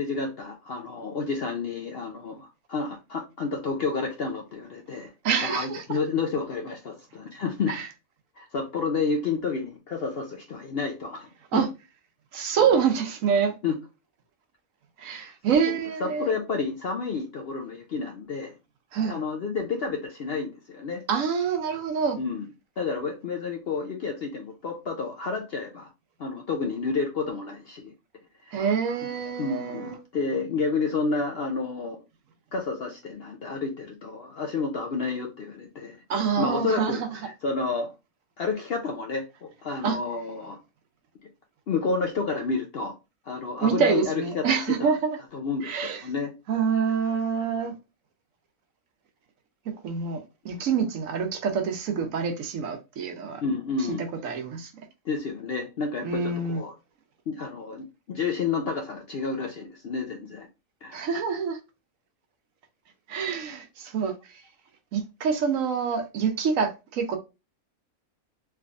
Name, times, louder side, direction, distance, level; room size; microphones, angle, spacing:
voice 1, 0.0-5.1 5.4-7.8 8.4-11.6 13.6-13.7 15.0-15.3 15.7-15.8 16.0-18.5 19.0-21.0 22.2-22.5 22.8-25.9 26.2-27.9 28.4-28.6 29.4-32.0 32.5-36.0 36.4-37.9 38.4-40.6 41.7-42.9 43.3-44.9 45.3-46.3 53.4-54.0 55.0-56.7 57.3-60.5 60.8-61.1, left 4 dB, 60° left, 0.6 m, -30 dB
voice 2, 5.2-5.8 7.7-7.9 11.5-11.7 12.3-13.5 15.0-16.3 18.9-19.2 21.1-22.2 28.5-30.0 36.1-37.1 39.8-40.0 43.6-45.2 45.6-46.0 46.5-47.7 49.8-53.4 54.2-54.7 56.0-56.6 60.9-61.6 63.1-64.1 64.9-67.2, right 6 dB, 70° right, 1.0 m, -26 dB
3.4 x 3.1 x 2.4 m
omnidirectional pair, 1.5 m